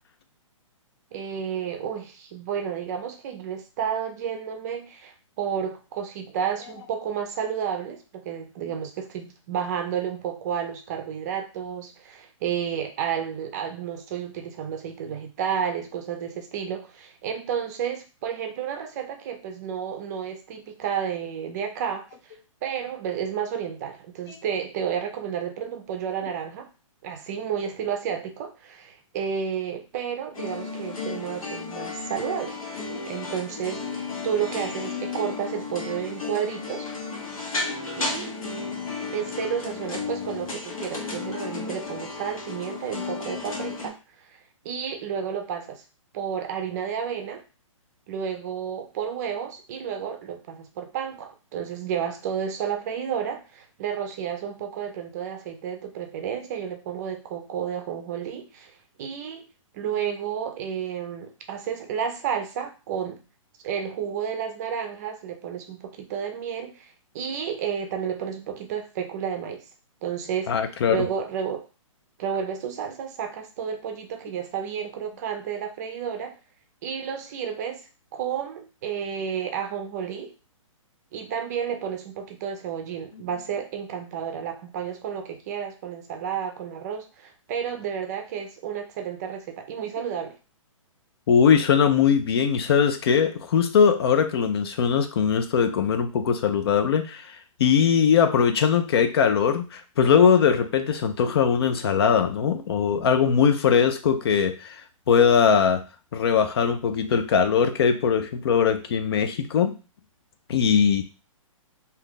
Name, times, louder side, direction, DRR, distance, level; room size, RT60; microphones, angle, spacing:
voice 1, 1.1-22.3 22.6-26.7 27.0-32.6 33.1-36.9 37.9-38.3 39.1-44.0 44.6-45.8 46.1-47.4 48.1-59.5 59.7-63.2 63.6-69.6 70.0-70.5 70.9-71.6 72.2-76.4 76.8-80.3 81.1-90.4, right 8 dB, 30° right, 4 dB, 0.5 m, -31 dB
sound 1, 30.3-43.9, left 4 dB, 85° left, 1.2 m, -33 dB
voice 2, 70.5-71.0 91.3-104.8 105.1-105.8 106.1-109.8 110.5-111.0, left 7 dB, 45° left, 8 dB, 0.4 m, -21 dB
2.7 x 2.3 x 3.6 m, 0.33 s
hypercardioid pair, 155°, 17 cm